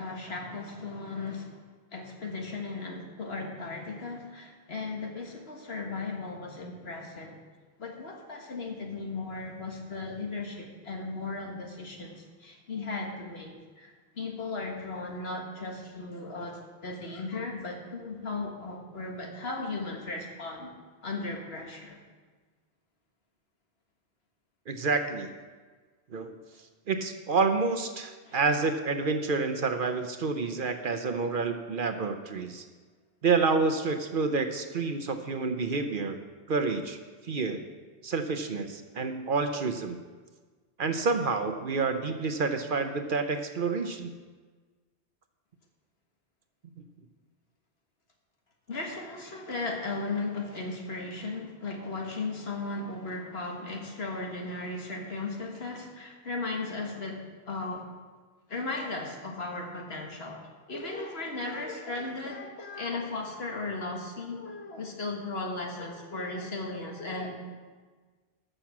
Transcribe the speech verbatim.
uh, Shackleton's expedition in Ant- to Antarctica, and the physical survival was impressive. But what fascinated me more was the leadership and moral decisions he had to make. People are drawn not just to uh, the danger, but to how uh, or but how humans respond under pressure. Exactly. You know, it's almost as if adventure and survival stories act as a moral laboratories. They allow us to explore the extremes of human behavior, courage, fear, selfishness, and altruism. And somehow we are deeply satisfied with that exploration. There's also the element of inspiration, like watching someone overcome extraordinary circumstances reminds us that uh, remind us of our potential. Even if we're never stranded in a foster or lost sea, we still draw lessons for resilience and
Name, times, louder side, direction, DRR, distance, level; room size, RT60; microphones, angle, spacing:
voice 1, 0.0-1.6 1.9-7.4 7.8-20.7 21.0-22.0 28.2-28.4 48.7-57.8 58.5-67.4, left 3 dB, 65° left, 1 dB, 1.9 m, -36 dB
voice 2, 24.7-25.3 26.1-26.4 26.9-32.6 33.2-36.2 36.5-37.0 37.2-37.6 38.0-40.0 40.8-44.1, right 4 dB, 55° right, 7 dB, 0.9 m, -28 dB
13.5 x 6.7 x 5.9 m, 1.4 s
omnidirectional pair, 1.1 m